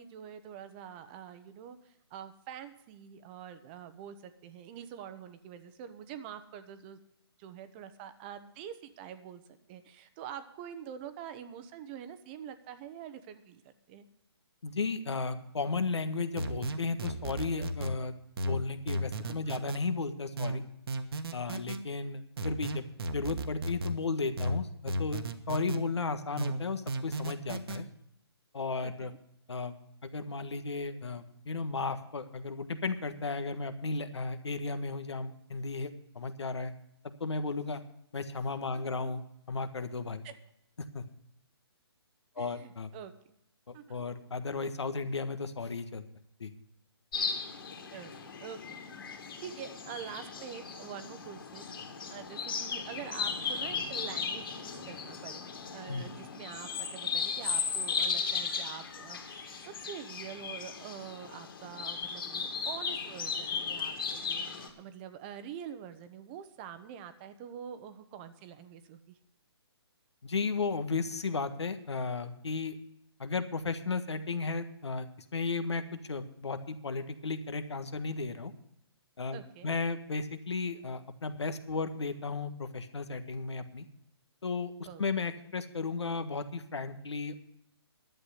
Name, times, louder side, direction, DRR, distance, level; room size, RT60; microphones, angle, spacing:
voice 1, 0.0-7.0 7.4-9.4 9.7-14.1 19.2-19.7 28.8-29.2 38.7-39.1 40.2-40.3 42.4-43.1 43.7-44.0 47.9-48.1 48.4-48.6 49.0-51.7 52.1-69.2 79.3-79.8 84.9-85.0, right 9 dB, 25° right, 11 dB, 0.8 m, -46 dB
voice 2, 14.6-18.1 18.4-20.6 21.3-22.9 23.1-27.8 28.5-29.1 29.5-29.7 30.0-36.7 37.2-37.8 38.1-40.2 40.9-41.0 42.3-42.9 43.7-46.0 46.4-46.5 55.9-56.1 70.2-72.8 73.2-78.5 79.2-83.9 84.4-87.4, left 4 dB, 85° left, 10 dB, 1.5 m, -34 dB
sound 1, 16.4-17.9 18.4-19.8 20.4-21.8 22.4-23.9 24.4-25.8 26.4-27.8, right 1 dB, 60° right, 1.3 m, -34 dB
sound 2, 47.1-64.7, left 6 dB, 55° left, 2.7 m, -36 dB
11.5 x 8.1 x 8.2 m, 0.76 s
hypercardioid pair, 155°, 14 cm